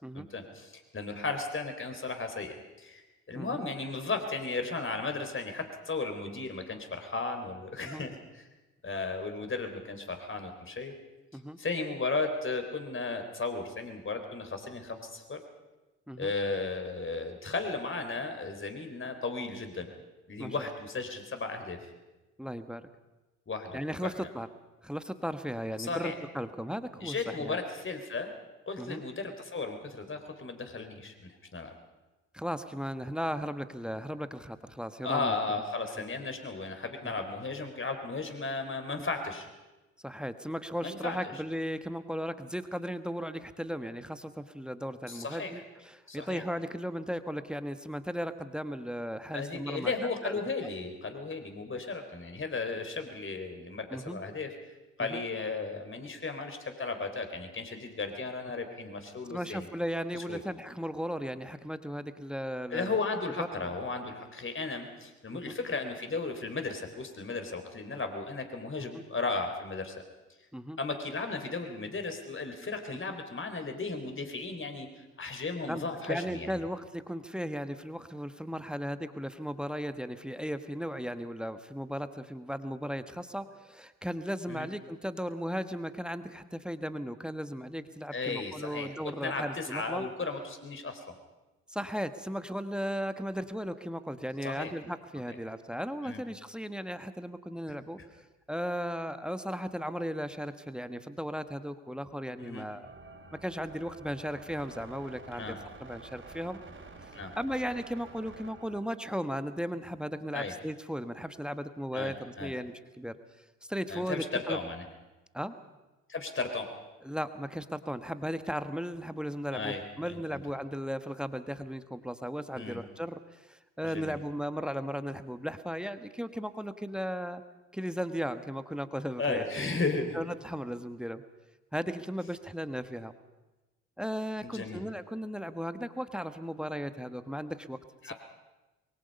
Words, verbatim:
اهم. فهمت؟ لأنه الحارس تاعنا كان صراحة سيء. اهم. المهم يعني من الضغط يعني رجعنا على المدرسة يعني حتى تصور المدير ما كانش فرحان وال اهم. آآ والمدرب ما كانش فرحان وكل شيء. اهم. ثاني مباراة كنا تصوّر ثاني مباراة كنا خاسرين خمسة صفر. اهم. آآ دخل معانا زميلنا طويل جدًا، اللي ما شاء الله. وحده سجّل سبع أهداف، الله يبارك. وحده يعني خلفتوا تذكّر. الطار، خلفتوا الطار فيها يعني برّدتوا صحيح. قلبكم، هذاك هو جات الصح المباراة يعني. الثالثة قُلت اهم. للمدرب تصوّر من كثر الضغط قُلت له: "ما تدخّلنيش ما نحبش نلعب." خلاص كيما هنا هرب لك ال هرب لك الخاطر خلاص يضامنك آه، آه، خلاص يعني أنا شنو أنا حبيت نلعب مهاجم كي لعبت مهاجم ما ما ما نفعتش، صحيت، تسماك شغل ما شطرحك نفعتش. باللي كيما نقولوا راك تزيد قادرين يدوروا عليك حتى اللوم، يعني خاصةً في الدور تاع المهاجم، صحيح، يطيحوا صحيح. عليك اللوم أنت يقول لك يعني تسمى أنت اللي راك قدام ال حارس هذه المرمى لا هو تاعك. قالوها لي، قالوها لي مباشرةً يعني هذا الشاب اللي اللي مركز اهم. سبع أهداف قال اهم. لي: آه، "مانيش فاهم علاش تحب تلعب Attack يعني كان شديت Gardien رانا رابحين الماتش الأول تسمى شوف والثاني." ولا يعني ولا أشوف. ثاني حكموا الغرور يعني حكمته هذيك ال ال لا هو عنده الحق الكبر. راهو، هو عنده الحق. أخي أنا الم اهم. الفكرة إنه في دوري في المدرسة في وسط المدرسة وقت اللي نلعبوا أنا كمهاجم رائع في المدرسة، اهم. أما كي لعبنا في دوري المدارس الفرق اللي لعبت معانا لديهم مدافعين يعني أحجامهم ضعف فهمتك، يعني حجمي أنت يعني. الوقت اللي كنت فيه يعني في الوقت وال في المرحلة هذيك والّا في المباريات يعني في أي في نوع يعني والّا في مباراة في بعض المباريات الخاصة، كان لازم عليك اهم. أنت دور المهاجم ما كان عندك حتى فايدة منه، كان لازم عليك تلعب كيما أي نقولوا صحيح، كنت دور نلعب حارس تسعة المرمى. والكرة ما توصلنيش أصلًا. صحيت، تسماك شغل راك ما درت والو كيما قلت، يعني عنده صحيح، الحق في هذه صحيح. لعبته. أنا والله تاني اهم. شخصيًا يعني حتى لمّا كنا نلعبوا آآ، أنا صراحةً عمري لا شاركت في ال يعني في الدورات هذوك والآخر يعني اهم. ما ما كانش عندي الوقت باه نشارك فيهم زعما ولا كان عندي نعم، الخاطر باه نشارك فيهم. نعم. أمّا يعني كيما نقولوا كيما نقولوا ماتش حومة، أنا دايمًا نحب هذاك نلعب أي، street foot ما نحبش نلعب هذوك المباريات أي، الرسمية يعني أي. بشكل كبير. street ما foot تحبش تقلب. الترتون معناها، آه؟ ما تحبش الترتون. لأ ما كاينش طرطون، نحب هذيك تاع الرمل، نحبوا لازم نلعبوا في أي، الرمل، أي نلعبوا فهمتك. عند ال في الغابة لداخل وين تكون بلاصة واسعة نديروا إمم. حجر، آآ نلعبوا م جميل. مرّة على مرّة نلعبوا بالأحفا، يعني كيما كيما نقولوا كي ال كي لي زانديان كيما كنا نقولوا بقريش، أي. اللونات الحمر لازم نديرهم، هذيك تما باش تحلى فيها. آآ كنت جميل. نلع كنا نلعبوا هكذاك وراك تعرف المباريات هذوك ما عندكش وقت تص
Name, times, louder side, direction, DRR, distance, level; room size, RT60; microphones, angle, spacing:
voice 1, 0.1-3.0 3.3-8.4 8.8-10.9 11.6-15.4 16.2-19.9 20.3-21.8 23.5-24.1 25.8-26.1 27.0-28.3 28.7-31.7 35.0-39.5 40.8-41.2 45.1-45.6 46.1-46.4 49.3-54.5 55.0-59.7 60.1-60.4 62.7-70.0 70.8-76.6 84.5-84.7 88.1-88.9 89.2-91.2 94.4-94.7 96.0-96.2 102.4-102.7 105.3-105.6 107.1-107.3 110.3-110.5 111.9-112.5 113.9-114.8 116.1-116.7 119.5-120.4 122.6-122.8 123.8-124.2 129.2-130.2 134.4-134.8 138.0-138.1, left 3 dB, 30° left, 6 dB, 3.9 m, -35 dB
voice 2, 22.4-22.8 23.7-24.5 24.8-27.6 28.8-29.0 32.3-35.3 35.8-35.9 37.0-37.1 39.0-39.1 40.0-49.9 50.2-50.7 53.9-54.2 55.0-55.2 59.3-63.0 63.4-63.7 65.3-65.5 68.9-69.0 70.5-70.8 75.7-90.0 91.7-102.9 103.3-106.6 107.0-113.1 113.7-114.6 115.3-115.5 117.0-127.4 127.7-129.5 130.1-131.2 131.7-133.1 134.0-137.8 138.0-138.1, equal, ahead, 11 dB, 1.4 m, -36 dB
sound 1, 102.8-108.8, right 3 dB, 30° right, 4.3 m, -49 dB
24.5 x 23.0 x 5.5 m, 1.1 s
figure-of-eight pair, 45°, 39 cm